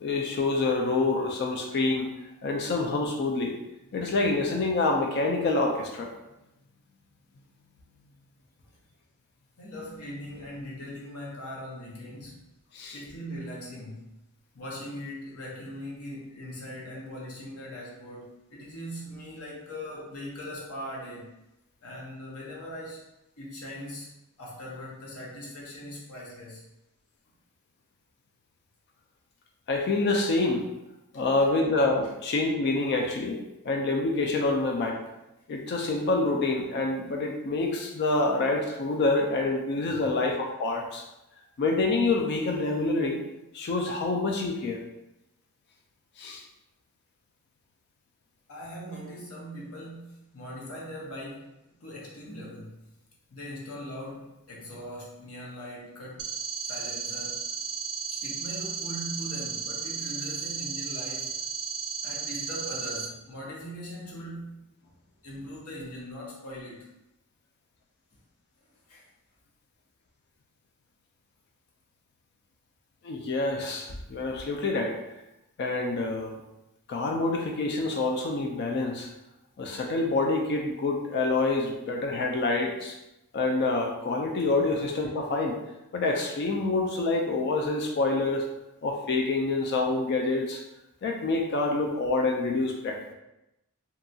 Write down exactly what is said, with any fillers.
uh, shows a roar, some scream, and some hum smoothly. It's like listening a mechanical orchestra. I love cleaning and detailing my car on weekends. It feels relaxing. Washing it, vacuuming in, inside, and polishing the dashboard. It gives me like a vehicle spa day. And whenever I sh- it shines afterward, the satisfaction is priceless. I feel the same uh, with uh, chain cleaning actually and lubrication on my bike. It's a simple routine, and but it makes the ride smoother and increases the life of parts. Maintaining your vehicle regularly shows how much you care. I have noticed some people modify their bike to extreme level. They install loud exhaust, neon light, cut silencer. It may look cool to them, but it reduces engine life and disturb others. Modification should improve the engine, not spoil it. Yes, you are absolutely right. And uh, car modifications also need balance. A subtle body kit, good alloys, better headlights, and uh, quality audio systems are fine. But extreme modes like oversized spoilers or fake engine sound gadgets that make car look odd and reduce breath.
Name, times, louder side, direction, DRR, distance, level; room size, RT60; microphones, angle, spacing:
voice 1, 0.0-2.1 2.4-3.6 3.9-6.1 12.7-13.0 29.7-30.7 31.1-35.0 35.5-41.0 41.6-43.2 43.5-44.8 46.2-46.4 73.0-75.0 75.6-76.4 76.9-79.1 79.6-83.0 83.3-85.6 85.9-88.5 88.8-90.6 91.0-93.1, left 3 dB, 50° left, 1 dB, 0.4 m, -27 dB
voice 2, 9.6-12.5 12.9-14.2 14.5-21.3 21.8-23.0 23.4-24.1 24.4-26.6 31.1-31.2 39.8-40.0 48.5-51.5 51.8-52.9 53.3-56.3 56.6-57.5 58.1-61.4 62.0-64.9 65.2-66.9 68.9-69.1, equal, 70° left, -4 dB, 0.8 m, -40 dB
sound 1, 56.2-63.1, right 6 dB, 70° right, 0.4 m, -34 dB
2.8 x 2.3 x 2.6 m, 0.91 s
head